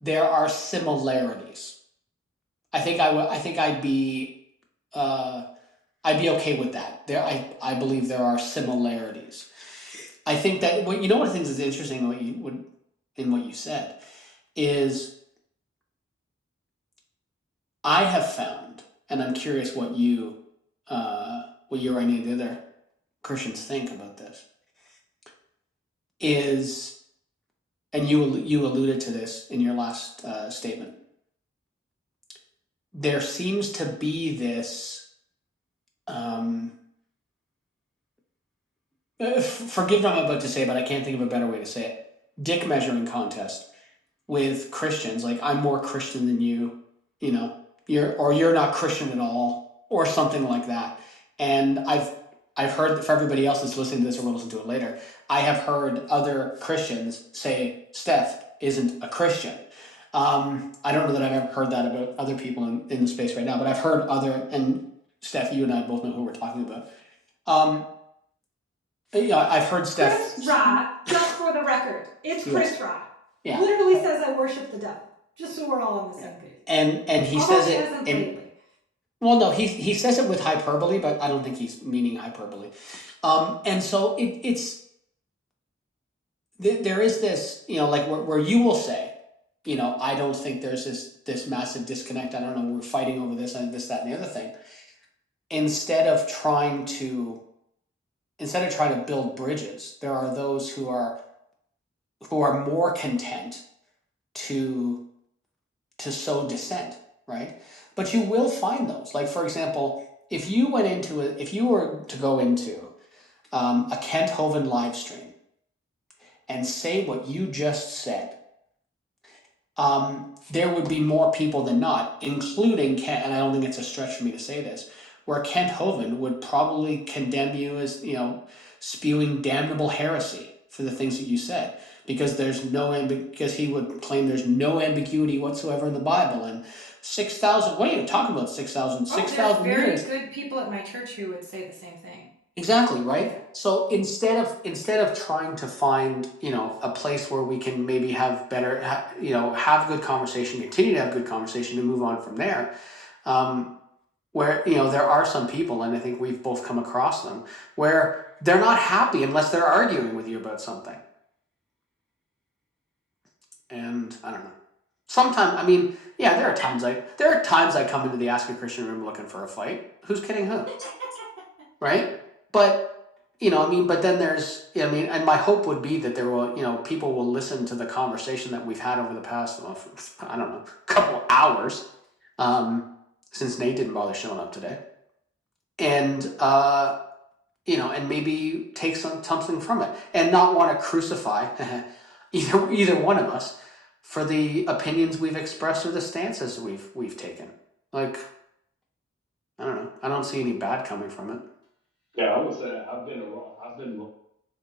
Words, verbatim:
there are similarities. I think I would. I think I'd be. Uh, I'd be okay with that. There, I, I believe there are similarities. I think that what you know. One of the things that's interesting what you would in what you said is I have found, and I'm curious what you, uh, what you or any of the other Christians think about this. Is, and you you alluded to this in your last uh, statement. There seems to be this, um, forgive what I'm about to say, but I can't think of a better way to say it, dick measuring contest with Christians. Like, I'm more Christian than you, you know, you're, or you're not Christian at all, or something like that. And I've, I've heard that for everybody else that's listening to this or will listen to it later, I have heard other Christians say, Steph isn't a Christian. Um, I don't know that I've ever heard that about other people in, in the space right now, but I've heard other, and Steph, you and I both know who we're talking about. Um, yeah, I've heard Steph. Chris Rock, just for the record, it's Chris yes. Rock. Yeah. Literally says I worship the devil, just so we're all on the same page. And and he Although says he it. In, well, no, he he says it with hyperbole, but I don't think he's meaning hyperbole. Um, and so it it's th- there is this, you know, like where, where you will say, you know, I don't think there's this this massive disconnect. I don't know, we're fighting over this and this, that, and the other thing. Instead of trying to, instead of trying to build bridges, there are those who are who are more content to to sow dissent, right? But you will find those. Like, for example, if you went into a, if you were to go into um, a Kent Hovind live stream and say what you just said, um, there would be more people than not, including Kent, and I don't think it's a stretch for me to say this, where Kent Hovind would probably condemn you as, you know, spewing damnable heresy for the things that you said, because there's no because he would claim there's no ambiguity whatsoever in the Bible, and six thousand. What are you talking about? Six thousand, oh, six thousand years. Very good people at my church who would say the same thing. Exactly, right. So instead of instead of trying to find, you know, a place where we can maybe have better, ha, you know, have good conversation, continue to have good conversation, and move on from there. Um, where, you know, there are some people, and I think we've both come across them, where they're not happy unless they're arguing with you about something. And I don't know. Sometimes, I mean, yeah, there are times I there are times I come into the Ask a Christian room looking for a fight. Who's kidding who? Right? But, you know, I mean, but then there's, I mean, and my hope would be that there will, you know, people will listen to the conversation that we've had over the past, well, I don't know, couple hours, um, since Nate didn't bother showing up today. And, uh, you know, and maybe take some something from it and not want to crucify either either one of us for the opinions we've expressed or the stances we've we've taken. Like, I don't know. I don't see any bad coming from it. Yeah, I would say I've been wrong. I've been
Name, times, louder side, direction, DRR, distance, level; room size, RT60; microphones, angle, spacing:
voice 1, 0.0-1.7 2.7-4.3 4.9-5.4 6.0-12.6 13.2-14.2 14.6-15.1 17.8-18.7 19.1-20.3 20.9-21.5 21.7-22.6 23.2-24.3 26.2-26.9 27.9-30.9 32.9-35.0 36.1-36.7 39.2-41.9 42.4-43.6 44.3-46.7 47.2-47.5 47.9-49.6 49.9-52.1 52.6-58.3 58.6-64.8 65.2-66.8 67.5-67.8 69.1-70.1 70.4-70.8 71.1-71.3 72.5-72.6 73.4-73.6 76.2-76.3 76.7-77.8 78.1-78.2 79.2-84.7 86.6-89.1 89.6-94.8 95.5-97.4 98.4-101.1 102.3-103.6 104.3-105.0 106.0-107.0 107.3-109.9 110.3-112.9 113.5-115.3 116.5-118.3 119.8-120.2 120.5-130.5 130.8-140.0 142.6-153.7 154.3-158.1 158.4-161.0 163.7-164.5 165.1-170.7 171.8-172.1 172.5-172.8 173.4-181.8 182.4-182.8 183.3-184.8 185.8-187.0 187.7-191.8 192.3-193.7 194.1-197.5 197.9-198.3 199.6-201.4, equal, ahead, -2 dB, 0.4 m, -25 dB
voice 2, 70.0-73.0 73.5-74.9 75.4-76.6 77.3-78.4 139.1-142.3 143.2-143.3 166.4-166.6 170.7-171.4, right 1 dB, 65° right, -1 dB, 0.5 m, -26 dB
voice 3, 202.1-204.0, equal, 25° right, -5 dB, 0.9 m, -29 dB
3.7 x 2.7 x 2.2 m, 0.72 s
head